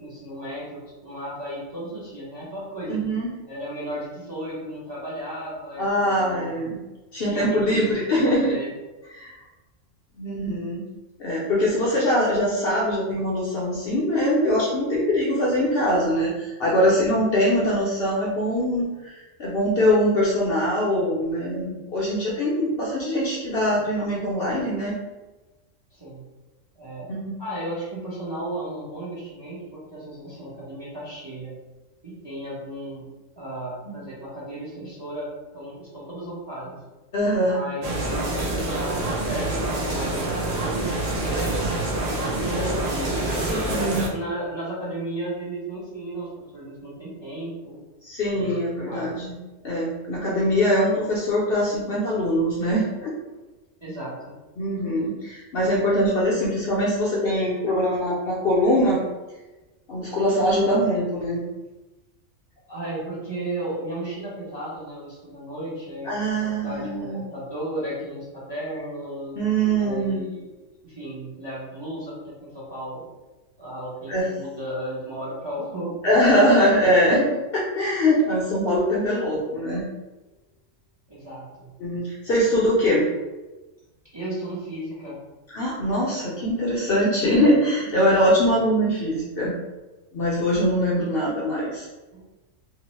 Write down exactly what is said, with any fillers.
ensino médio, eu costumava ir todos os dias, né? Aquela coisa. Uhum. Era menor de dezoito, não trabalhava. Ah, é. Tinha tempo livre. É. Uhum. É, porque se você já, já sabe, já tem uma noção assim, né, eu acho que não tem perigo fazer em casa, né? Agora, se não tem muita noção, é bom, é bom ter um personal, né? Hoje em dia tem bastante gente que dá treinamento online, né? Sim. É. Uhum. Ah, eu acho que o personal é um bom investimento porque às vezes assim, a academia está cheia e tem algum, ah, por exemplo, a cadeira extensora estão, estão todas ocupadas. Uhum. Mas um personal na, nas academias eles não ensinam, os professores não têm tempo. Sim, é verdade. É, na academia é um professor para cinquenta alunos, né? Exato. Uhum. Mas é importante fazer assim, principalmente se você tem problema na, na coluna, a musculação ajuda muito, né? Ah, é porque eu, minha mochila é pesada, né? Eu estudo à noite, é ah. tarde com o computador, é aqui nos cadernos, hum. e, enfim, levo blusa, porque aqui em São Paulo ah, o tempo é. muda de uma hora para outra. É. Mas São Paulo o tempo é louco, né? Exato. Uhum. Você estuda o quê? Eu estudo física. Ah, nossa, que interessante. Eu era ótima aluna em física, mas hoje eu não lembro nada mais.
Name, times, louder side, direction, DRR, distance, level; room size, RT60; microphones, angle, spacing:
voice 1, 0.0-3.0 3.5-6.7 7.2-8.7 25.9-26.2 26.8-27.1 27.4-31.6 32.0-33.1 33.4-35.3 35.5-36.8 37.5-41.5 41.9-43.8 44.1-47.8 48.3-49.2 53.8-54.3 62.7-69.5 69.8-70.6 70.8-73.0 73.6-76.2 81.1-81.7 84.1-85.2 92.1-92.2, right 1 dB, 25° right, -8 dB, 0.6 m, -34 dB
voice 2, 2.9-3.3 5.8-6.8 7.1-8.5 9.1-9.3 10.2-10.8 11.2-24.9 27.1-27.3 33.8-34.0 37.1-37.6 43.5-44.2 48.0-49.3 49.6-53.1 54.6-59.0 59.9-61.4 66.1-67.2 69.3-70.2 74.1-74.2 76.0-77.3 77.5-79.9 81.8-83.1 85.5-89.5 90.1-91.9, equal, 60° left, -6 dB, 0.7 m, -22 dB
sound 1, 37.8-44.1, right 2 dB, 90° right, 0.3 m, -26 dB
2.8 x 2.0 x 3.0 m, 1.1 s
omnidirectional pair, 1.4 m